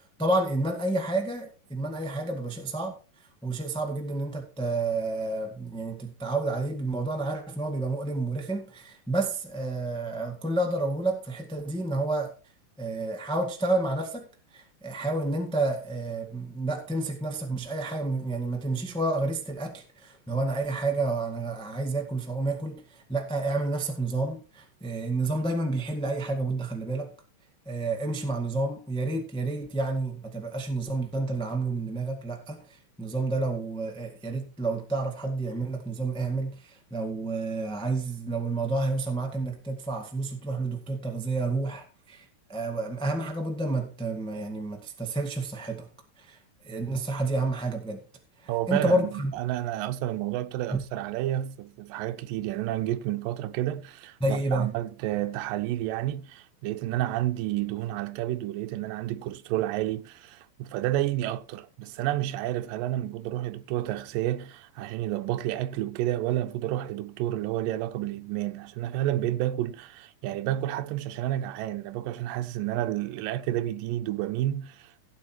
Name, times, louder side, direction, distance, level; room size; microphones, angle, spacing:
voice 1, 0.2-3.0 3.4-12.3 12.8-14.3 14.5-27.1 27.6-45.9 46.2-48.0 48.4-49.3 50.7-50.8 54.2-54.7, right 2 dB, 5° left, 0.5 m, -30 dB
voice 2, 48.5-75.0, right 14 dB, 80° right, 2.4 m, -30 dB
16.5 x 9.0 x 2.9 m
omnidirectional pair, 3.9 m